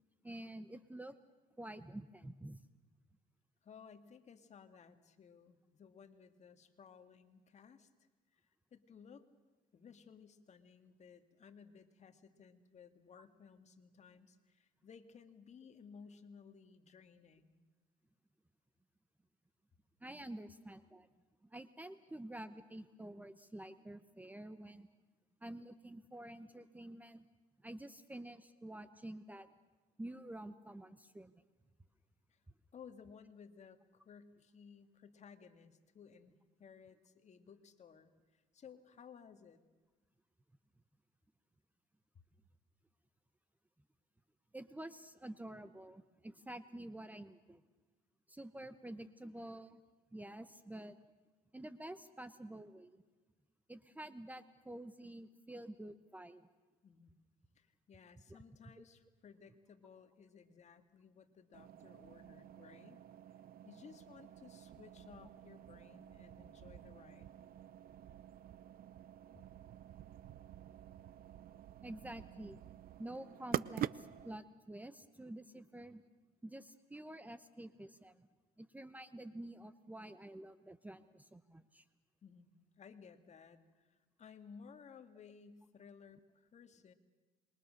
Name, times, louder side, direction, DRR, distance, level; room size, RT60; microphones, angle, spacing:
voice 1, 0.2-1.2 1.6-2.6 20.0-21.1 21.4-24.9 25.4-27.3 27.6-29.5 30.0-31.4 44.5-47.6 48.3-49.8 50.1-51.0 51.5-53.0 53.7-56.5 58.8-58.9 71.8-72.6 73.0-76.0 76.4-78.3 78.6-81.8, right 1 dB, 10° right, 12 dB, 0.9 m, -49 dB
voice 2, 3.6-9.3 9.7-17.6 32.3-32.4 32.7-33.8 34.1-39.6 56.8-57.1 57.6-63.0 63.6-67.3 82.2-86.9, left 6 dB, 40° left, 8 dB, 2.0 m, -58 dB
sound 1, 61.5-74.4, right 12 dB, 60° right, 0.6 m, -47 dB
27.0 x 22.5 x 6.6 m, 1.3 s
cardioid pair, 110°, 17 cm